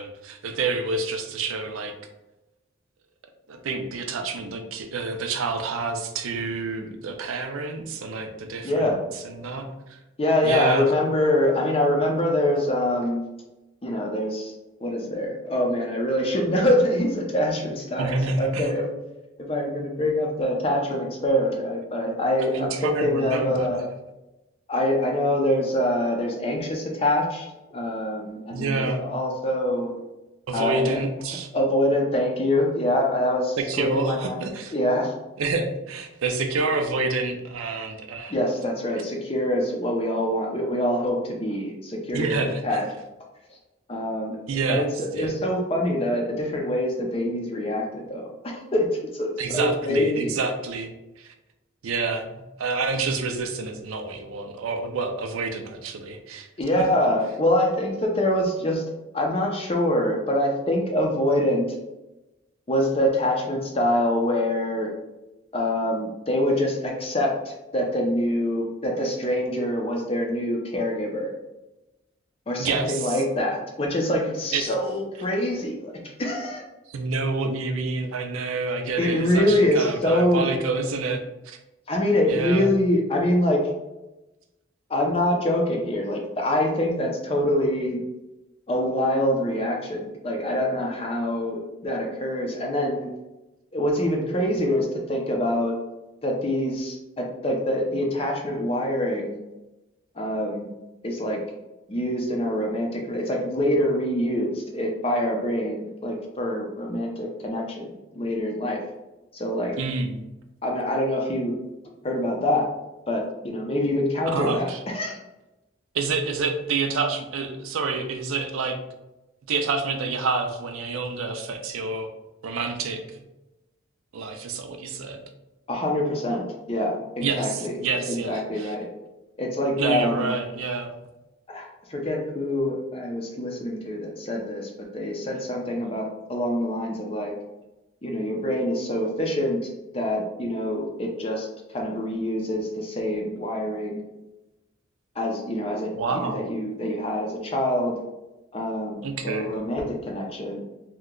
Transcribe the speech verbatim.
The theory was just to show, like, I think the attachment the uh, the child has to the parents and like the Yeah. difference in that. Yeah, yeah. I Yeah. remember. I mean, I remember there's, um, you know, there's what is there? Oh man, I really should know these attachment styles if I'm gonna if I'm gonna bring up the attachment experiment, right? But I I'm I'm trying to thinking of remember uh, them. I I know there's uh there's anxious attached, um, and then there's Yeah. also uh Avoidant. avoidant. Thank you. Yeah, that was slipping Secure. my mind. Yeah. The secure, avoidant, and Yes, and that's right. Secure is what we all want. We, we all hope to be securely yeah. attached. Um, but it's Yes, it's yeah. so funny the the different ways that babies reacted though. It's so, so Exactly, crazy. exactly. Yeah. Uh, anxious resistant is not what you want, or well, avoidant actually. Yeah. Well, I think that there was just I'm not sure, but I think avoidant was the attachment style where um, they would just accept that the new that the stranger was their new caregiver or something Yes. like that, which is like It so crazy. Like know what you mean. I know. I get it it. It's really actually kind is of so. diabolical, isn't it? I mean, it Yeah. really. I mean, like I'm not joking here. Like I think that's totally a wild reaction. Like I don't know how that occurs. And then what's even crazier is to think about that these uh, like the the attachment wiring um, is like used in our romantic. It's like later reused it by our brain like for romantic connection later in life. So like Mm. I mean, I don't know if you heard about that, but you know maybe you encountered Uh, that. is it is it the attachment? Uh, sorry, is it like the attachment that you have when you're younger affects your romantic life? Is that what you said? A hundred percent. Yeah, Yes, exactly. That's yes, yeah. exactly right. It's like No, you're um right. Yeah. I forget who I was listening to that said this, but they said something about along the lines of like, you know, your brain is so efficient that, you know, it just kind of reuses the same wiring as, you know, as it, you know, that Wow. you that you had as a child um, for a Okay. romantic connection.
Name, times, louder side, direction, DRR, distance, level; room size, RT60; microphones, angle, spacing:
voice 1, 0.0-1.9 3.5-8.9 9.2-10.0 10.4-10.9 18.0-18.7 22.5-23.8 28.5-29.0 30.5-31.5 33.6-34.7 35.4-38.3 42.1-42.8 44.5-44.9 45.1-45.3 49.4-50.9 51.2-51.3 51.8-56.5 72.6-73.2 74.5-74.7 76.9-81.6 82.3-82.7 109.8-110.2 114.3-114.8 115.9-118.8 119.5-122.1 122.4-123.2 124.1-125.2 127.2-128.7 129.8-130.9 145.9-146.5 149.0-149.5, right 3 dB, 80° right, 5 dB, 0.5 m, -28 dB
voice 2, 8.6-9.0 10.2-13.2 13.8-14.5 14.8-18.9 19.4-23.8 24.7-27.5 27.7-29.9 30.5-31.0 31.5-34.4 34.7-35.1 38.3-42.9 43.5-43.6 43.9-44.4 44.7-50.3 56.6-58.8 59.1-61.8 62.7-64.9 65.5-71.3 72.5-76.6 79.0-80.4 81.9-83.7 84.9-88.0 88.7-93.1 93.7-95.8 96.2-99.4 100.2-100.7 101.0-101.4 101.9-108.8 109.3-109.8 110.6-111.6 112.0-112.7 113.1-115.2 125.7-127.8 128.1-128.9 129.4-130.3 131.5-137.3 138.0-144.0 145.2-148.0 148.5-150.6, left 1 dB, 25° left, 1 dB, 0.5 m, -25 dB
2.8 x 2.2 x 3.6 m, 1.0 s
head